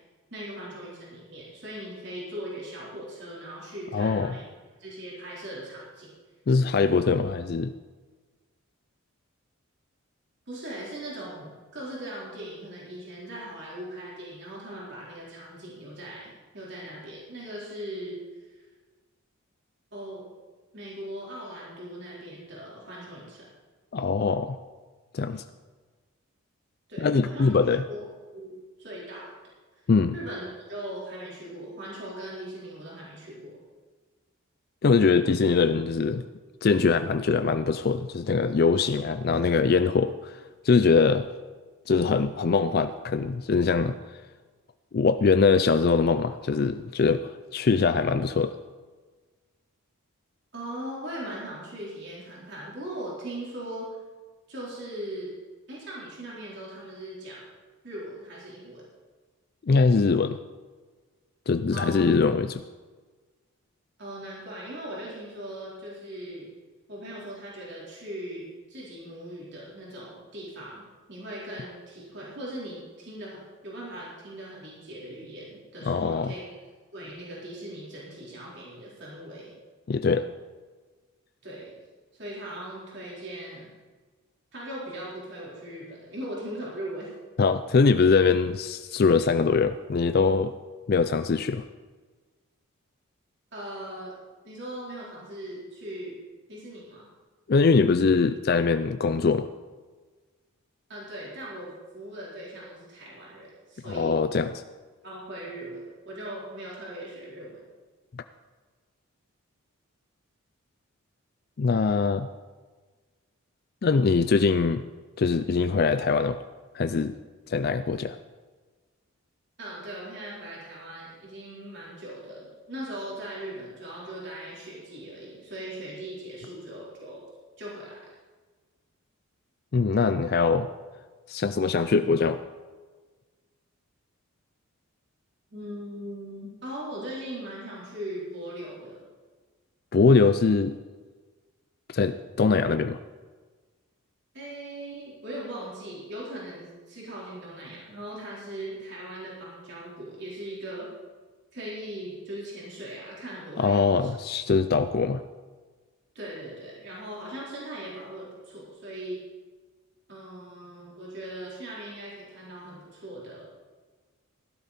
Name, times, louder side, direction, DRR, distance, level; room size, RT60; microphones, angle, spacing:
voice 1, 0.3-4.4 4.8-6.1 10.5-18.2 18.5-18.6 19.9-20.3 20.7-23.5 26.9-27.5 27.9-28.1 28.3-29.3 29.7-29.8 30.1-33.6 50.5-54.0 54.5-55.3 55.7-57.4 57.8-58.9 61.7-62.0 64.0-66.5 66.9-70.8 71.1-76.6 76.9-79.5 81.4-81.8 82.1-83.7 84.5-87.1 93.5-94.2 94.4-96.2 96.5-97.1 100.9-104.2 105.0-107.7 119.6-127.3 127.6-128.1 135.5-139.1 144.3-150.9 151.5-154.1 156.1-159.2 160.1-163.5, right 1 dB, 50° right, -5 dB, 4.2 m, -39 dB
voice 2, 3.9-4.4 6.5-7.7 23.9-24.6 25.1-25.4 27.0-27.8 29.9-30.1 34.8-36.2 36.6-41.3 41.9-44.0 44.9-48.5 59.7-60.4 61.5-62.6 75.9-76.3 79.9-80.3 87.4-90.5 90.9-91.6 97.5-99.5 103.9-104.5 111.6-112.3 113.8-114.8 115.2-116.4 116.7-117.1 117.5-118.2 129.7-130.7 131.3-132.4 139.9-140.8 141.9-143.0 153.6-155.2, left 4 dB, 45° left, 11 dB, 0.4 m, -22 dB
16.5 x 12.0 x 4.3 m, 1.4 s
head